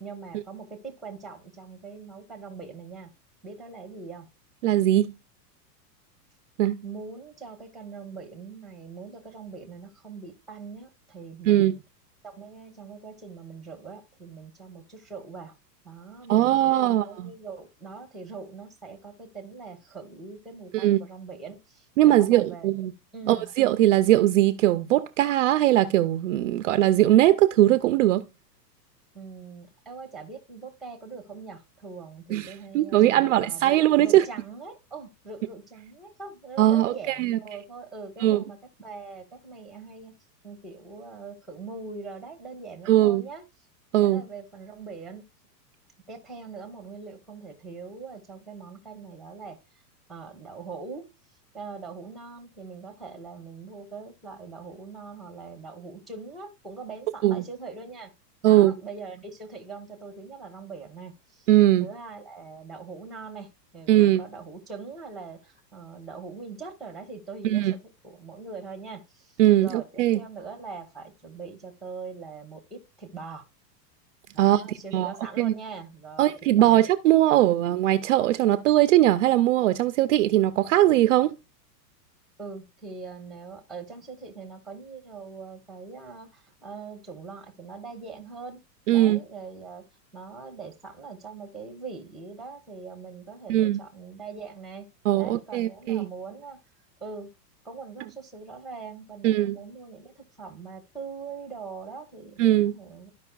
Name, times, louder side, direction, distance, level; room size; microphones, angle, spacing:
voice 1, 0.0-3.1 3.4-4.3 6.8-11.8 12.2-15.5 15.8-22.7 23.1-23.5 29.1-40.1 40.4-43.4 44.0-45.2 46.1-49.6 50.1-51.1 51.5-58.1 58.4-61.5 61.8-67.8 68.0-73.4 74.3-76.9 82.4-88.6 88.9-89.8 90.1-94.9 95.1-96.6 97.0-97.3 97.6-103.1, right 4 dB, ahead, 0.9 m, -42 dB
voice 2, 4.6-5.1 6.6-6.8 11.5-11.7 16.3-17.3 20.7-21.0 22.0-22.9 23.3-28.3 32.3-34.2 36.6-37.4 38.2-38.4 42.9-43.2 43.9-44.2 57.2-57.4 58.4-58.7 61.5-61.9 63.9-64.2 67.4-67.7 69.4-70.2 74.4-75.1 75.4-75.5 76.2-81.3 88.9-89.2 93.5-93.8 95.1-96.1 99.2-99.6 102.4-102.7, right 14 dB, 50° right, 0.5 m, -20 dB
12.5 x 5.3 x 2.3 m
supercardioid pair, 155°, 50 cm